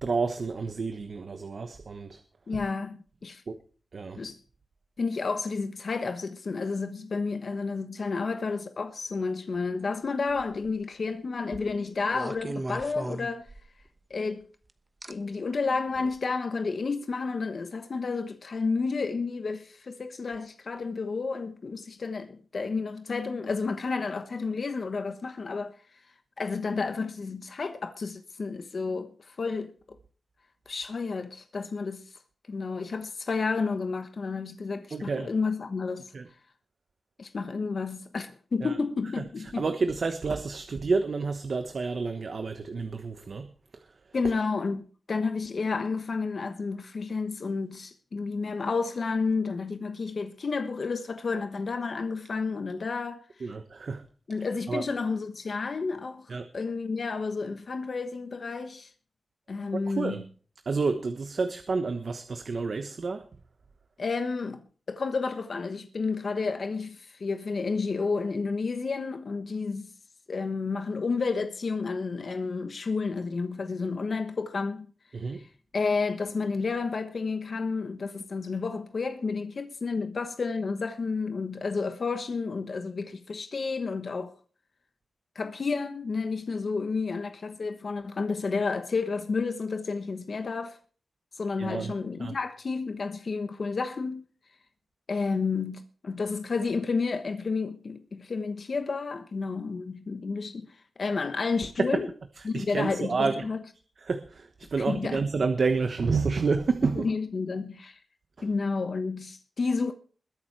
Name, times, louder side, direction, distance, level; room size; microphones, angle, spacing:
voice 1, 0.0-2.2 2.5-2.6 3.5-3.6 3.9-4.2 34.9-35.3 36.1-36.3 38.6-38.8 39.2-43.5 53.4-54.0 54.7-54.8 56.3-56.5 59.7-60.2 60.7-63.2 75.1-75.4 91.6-91.9 92.2-92.4 101.8-102.0 102.4-103.5 104.0-107.1, right 4 dB, 60° right, 1.1 m, -29 dB
voice 2, 2.5-3.4 4.2-4.4 5.0-13.5 14.1-14.4 15.1-25.8 26.4-29.7 30.7-32.0 32.5-36.1 37.2-39.6 44.1-53.5 54.3-58.9 59.5-60.2 64.0-64.6 64.9-69.9 70.3-74.9 75.3-84.3 85.3-90.8 91.4-94.2 95.1-102.1 102.4-103.6 104.9-105.2 107.0-108.0 108.4-109.9, left 4 dB, 55° left, 1.1 m, -31 dB
sound 1, 10.3-10.8 12.1-13.9 15.0-15.1 16.0-16.1, right 2 dB, 25° right, 1.0 m, -37 dB
21.5 x 7.3 x 4.7 m
wide cardioid pair, 90°, 0 cm